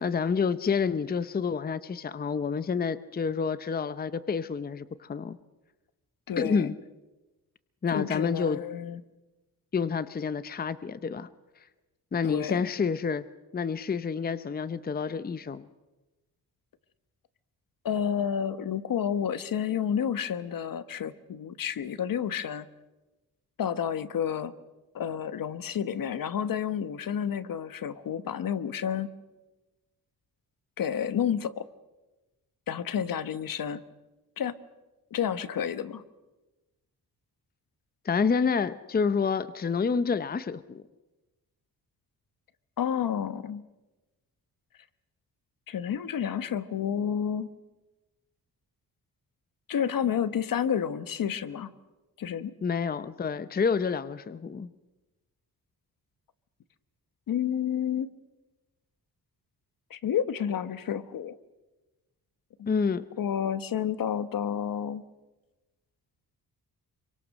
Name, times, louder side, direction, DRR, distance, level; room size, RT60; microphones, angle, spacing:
voice 1, 0.0-5.4 6.4-6.8 7.8-8.6 9.7-11.3 12.1-13.2 13.5-15.7 38.0-40.8 52.6-54.7 62.7-63.1, left 5 dB, 25° left, 14 dB, 0.7 m, -28 dB
voice 2, 6.3-6.7 7.9-9.0 12.2-12.6 17.8-22.7 23.6-24.5 24.9-29.1 30.8-31.7 32.7-33.8 34.4-34.6 35.1-36.0 42.8-43.7 45.7-47.5 49.7-51.7 52.2-52.5 57.3-58.1 59.9-61.4 62.6-62.7 63.2-65.0, left 8 dB, 65° left, 14 dB, 1.2 m, -30 dB
26.5 x 24.0 x 6.5 m, 1.1 s
wide cardioid pair, 130°, 37 cm